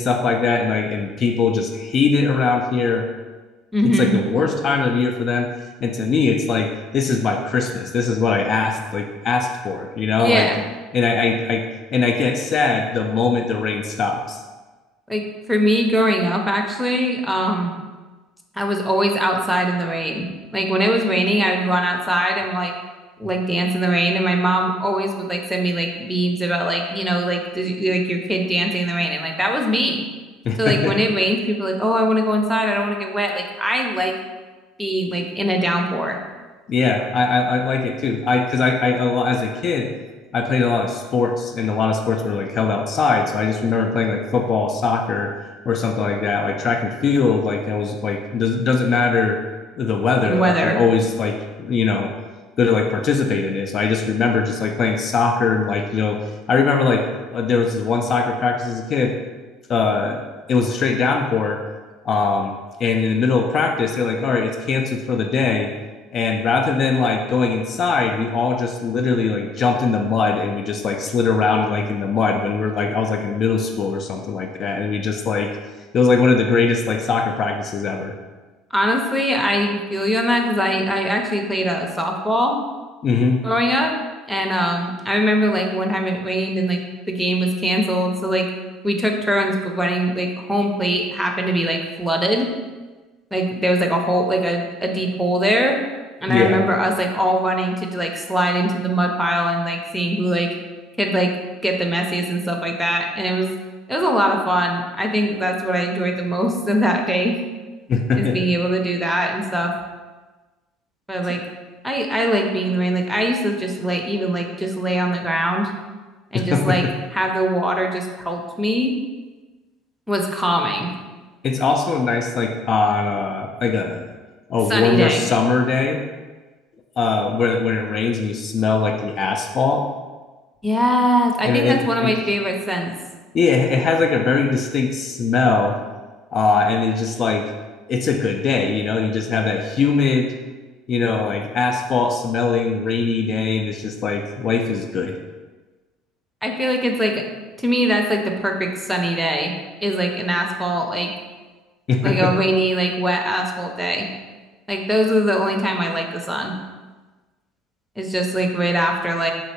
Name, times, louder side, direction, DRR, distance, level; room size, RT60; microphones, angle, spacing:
voice 1, 0.0-3.0 4.0-5.5 5.8-10.5 10.9-14.4 30.4-31.0 36.7-39.9 40.3-45.3 45.7-49.4 49.8-52.1 52.6-56.2 56.5-59.1 59.7-60.2 60.5-61.6 62.0-62.5 62.8-65.7 66.1-75.5 75.9-78.1 83.0-83.4 96.3-96.6 107.9-108.4 116.3-116.9 121.4-124.1 124.5-126.0 127.0-129.8 131.4-132.1 133.3-135.8 136.3-137.5 137.9-140.3 140.9-145.2 151.9-152.3, left 4 dB, 45° left, 3 dB, 0.3 m, -21 dB
voice 2, 3.7-4.2 10.2-10.6 15.1-17.7 18.6-20.3 20.5-22.7 23.2-30.0 30.6-34.2 34.8-36.2 50.2-50.8 78.7-82.6 83.4-84.0 84.3-86.8 87.1-88.5 88.8-92.5 93.3-95.8 96.2-100.5 101.0-101.3 101.6-103.5 103.9-107.4 108.2-109.7 111.1-111.4 111.8-115.7 116.3-116.8 117.1-118.9 120.1-120.9 124.7-125.2 130.6-132.9 146.4-147.2 147.6-149.5 149.8-151.1 152.0-154.1 154.7-156.5 158.0-159.3, equal, 5° right, 2 dB, 0.5 m, -21 dB
3.1 x 2.7 x 2.9 m, 1.3 s
hypercardioid pair, 70°, 0 cm